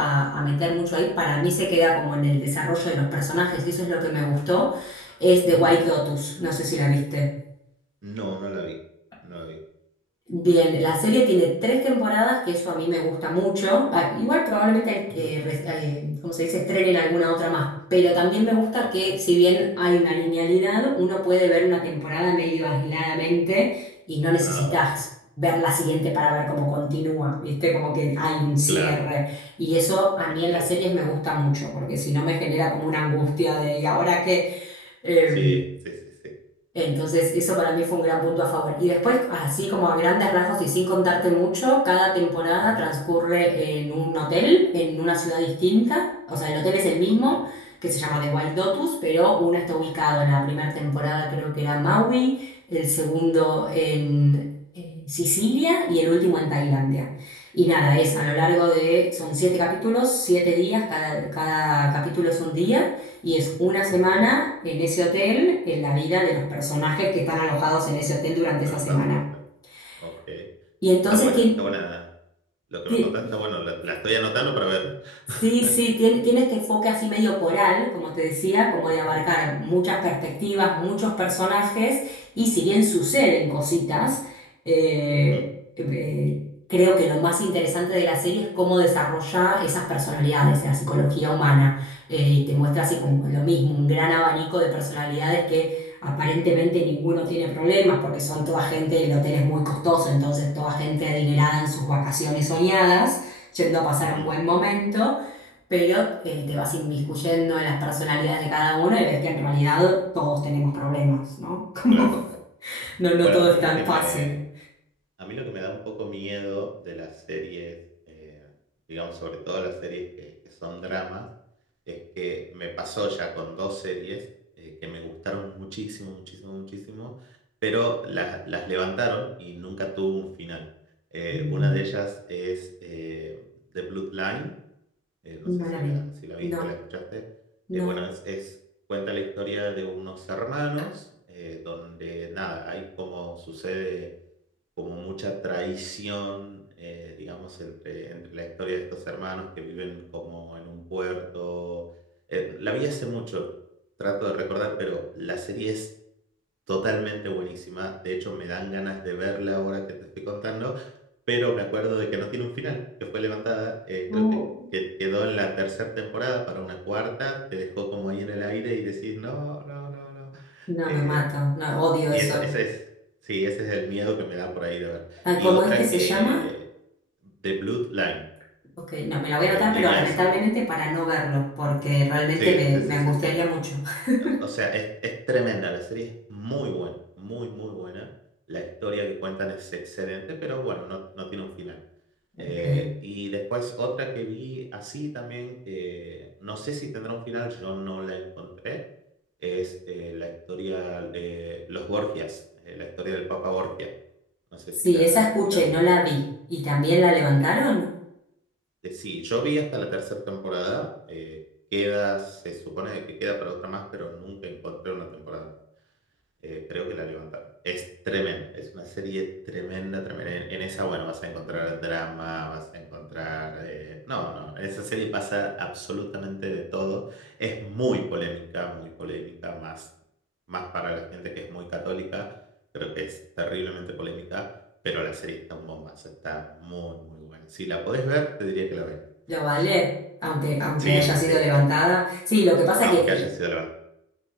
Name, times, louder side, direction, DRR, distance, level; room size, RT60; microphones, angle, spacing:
voice 1, 0.0-7.3 10.3-25.0 25.4-35.6 36.7-54.4 54.7-69.2 69.7-70.0 70.8-71.7 72.9-73.3 75.4-85.4 85.8-86.4 86.7-105.4 105.7-112.1 112.6-114.4 131.3-131.8 135.4-136.0 136.4-136.7 137.7-137.9 164.1-164.5 170.7-172.5 175.2-176.4 178.9-184.4 192.4-192.9 204.8-206.2 206.5-207.9 239.3-239.9 240.2-243.2, equal, 20° left, -6 dB, 0.9 m, -22 dB
voice 2, 8.0-8.8 9.2-9.6 15.2-15.3 18.8-19.1 24.4-24.8 28.7-29.0 30.5-30.7 35.3-35.9 36.2-36.3 42.7-42.9 47.3-47.4 63.9-64.3 68.7-69.2 70.0-70.5 71.1-72.0 72.7-75.7 79.1-79.2 85.3-85.4 93.0-93.1 101.5-101.6 104.1-104.3 111.9-112.1 113.2-114.4 115.2-117.7 118.1-118.5 118.9-120.3 120.6-121.3 121.9-124.2 124.6-127.1 127.6-130.7 131.1-133.4 133.7-134.5 135.2-137.2 137.7-138.5 138.9-144.1 144.8-151.8 152.3-153.5 154.0-155.9 156.7-159.9 160.3-160.9 161.3-164.4 164.7-171.2 171.7-171.8 172.1-172.8 173.2-176.5 177.4-178.2 179.4-180.3 182.4-183.3 184.2-184.3 184.6-188.1 188.5-191.8 192.4-198.8 199.4-203.9 204.5-205.7 208.8-211.4 211.7-215.5 216.4-229.8 230.5-232.3 232.7-234.4 234.8-235.9 236.2-239.0 239.6-239.7 240.8-241.6 242.8-243.7, right 2 dB, 60° right, 4 dB, 0.5 m, -30 dB
3.1 x 2.3 x 4.0 m, 0.75 s
head